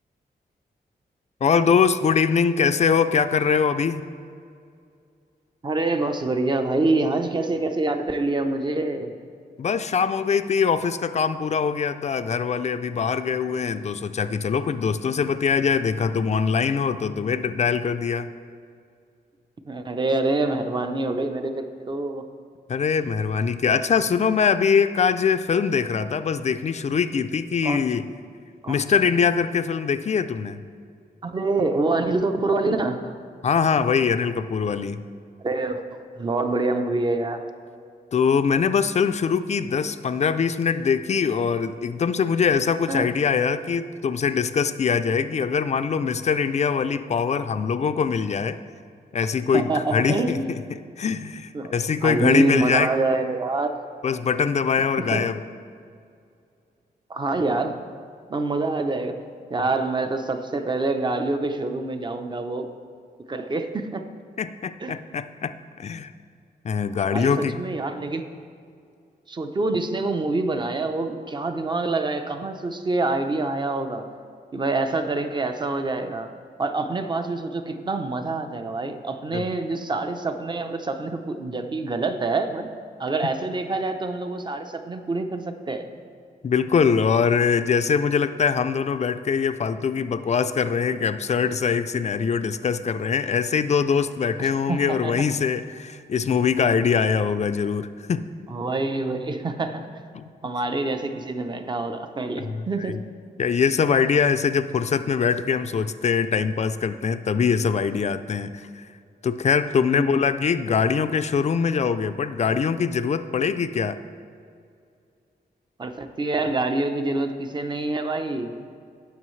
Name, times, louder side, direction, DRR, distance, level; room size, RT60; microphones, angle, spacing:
voice 1, 1.4-4.0 9.6-18.3 22.7-28.1 28.7-30.7 33.4-35.0 38.1-48.6 49.1-52.9 54.0-55.4 64.4-66.1 66.6-67.6 79.3-79.5 86.4-98.3 100.1-100.3 102.4-103.0 103.4-108.9 109.2-114.0, left 6 dB, 40° left, 11 dB, 0.4 m, -23 dB
voice 2, 5.6-9.1 19.7-22.2 27.6-27.9 28.6-28.8 31.2-33.2 35.4-37.5 42.9-43.3 49.5-50.5 51.5-53.8 55.0-55.2 57.1-57.8 58.3-59.2 59.5-62.7 63.3-64.0 64.8-65.0 67.1-68.3 69.3-74.1 74.5-76.3 76.6-82.7 83.0-85.9 94.4-95.3 98.5-99.9 100.4-103.0 109.8-110.2 115.8-118.6, right 2 dB, 25° right, 7 dB, 0.6 m, -26 dB
18.5 x 6.3 x 3.2 m, 2.3 s
wide cardioid pair, 140°, 17 cm